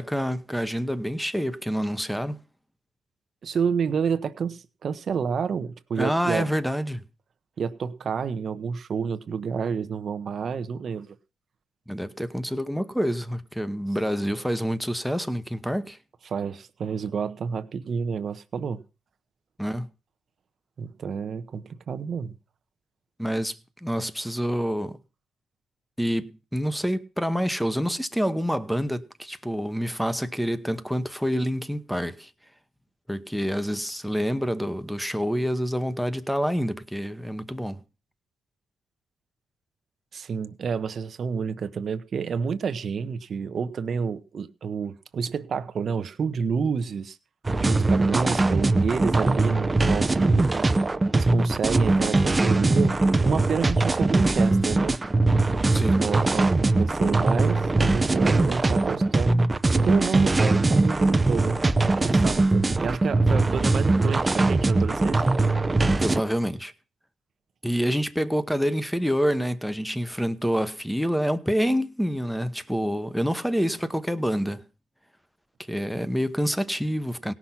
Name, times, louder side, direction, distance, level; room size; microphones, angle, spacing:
voice 1, 0.0-2.4 6.0-7.1 11.9-16.0 19.6-19.9 23.2-25.0 26.0-32.3 33.1-37.8 55.7-56.0 66.0-66.7 67.6-74.6 75.7-77.3, equal, ahead, 0.9 m, -27 dB
voice 2, 3.4-6.5 7.6-11.2 16.3-18.8 20.8-22.4 40.1-47.2 47.6-50.7 51.1-53.0 53.2-55.0 55.9-59.4 59.7-61.6 61.9-65.2, right 6 dB, 50° right, 0.9 m, -29 dB
sound 1, 47.4-66.2, right 2 dB, 20° right, 0.6 m, -21 dB
17.5 x 6.1 x 5.7 m
cardioid pair, 90°, 0 cm